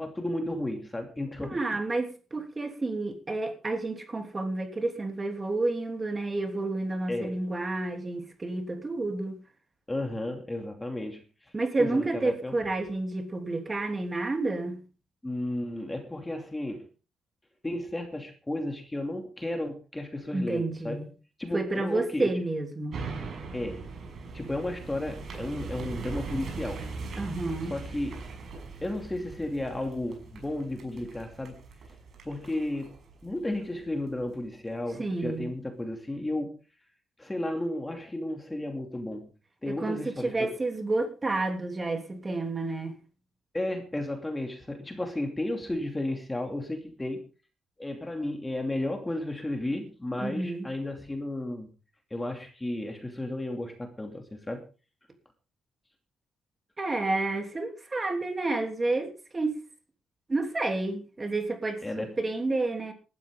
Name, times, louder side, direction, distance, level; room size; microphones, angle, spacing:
voice 1, 0.0-1.6 7.1-7.4 9.9-11.5 11.8-12.5 15.2-16.8 17.6-21.1 21.4-22.4 23.5-23.8 24.3-26.8 27.7-28.2 28.8-31.6 32.2-32.9 33.2-36.5 37.2-39.3 39.6-40.5 43.5-47.2 47.8-51.7 52.1-54.6 61.8-62.1, left 1 dB, 10° left, 2.7 m, -33 dB
voice 2, 1.4-9.3 11.5-14.8 20.3-21.1 21.5-23.0 27.2-27.7 35.0-35.5 39.7-43.0 50.2-50.7 56.8-59.6 60.3-62.9, right 2 dB, 20° right, 3.1 m, -30 dB
sound 1, 22.9-34.4 34.8-34.9, right 4 dB, 45° right, 6.2 m, -40 dB
18.5 x 13.0 x 3.8 m
cardioid pair, 155°, 0 cm